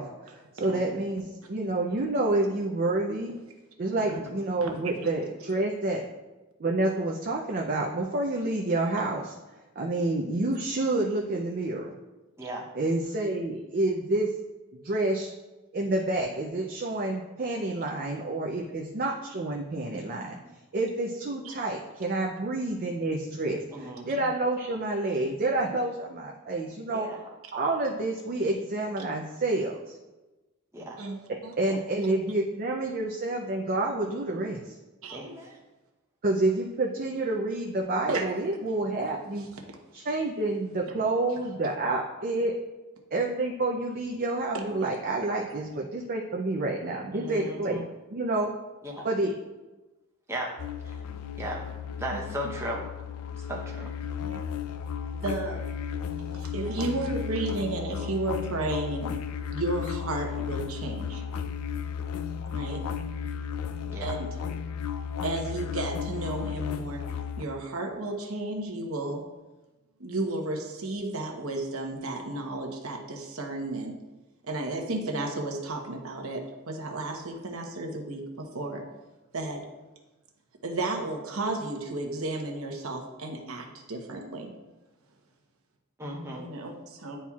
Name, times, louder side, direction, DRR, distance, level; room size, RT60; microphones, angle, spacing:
voice 1, 0.0-3.3 3.8-6.0 6.6-9.3 9.8-12.0 12.7-14.3 14.7-15.3 15.7-20.4 20.7-27.1 27.5-30.0 31.3-34.7 36.2-39.5 39.9-42.5 43.1-47.8 48.1-48.5 49.0-49.3, right 2 dB, 40° right, -1 dB, 0.5 m, -28 dB
voice 2, 23.7-24.3 26.9-27.2 30.7-31.0 31.7-31.8 35.1-35.6 47.1-47.8 48.8-49.1 50.3-50.5 50.8-51.0 51.4-51.6 52.0-52.8 53.4-53.9 63.9-64.2 86.0-86.5, equal, 10° right, -2 dB, 0.8 m, -36 dB
voice 3, 31.0-31.5 35.0-35.2 38.1-38.3 44.5-44.6 51.1-51.2 52.1-52.2 54.2-54.4 55.1-55.7 56.3-59.1 59.5-61.2 62.5-62.8 64.0-64.3 65.2-67.0 67.4-69.2 70.0-74.0 74.4-78.8 79.3-79.7 80.6-84.5 86.4-87.2, right 2 dB, 70° right, 2 dB, 0.9 m, -33 dB
Didgeridoo and shaker - D key, 50.6-67.4, left 7 dB, 90° left, 0.4 m, -34 dB
9.9 x 4.2 x 2.4 m, 1.1 s
head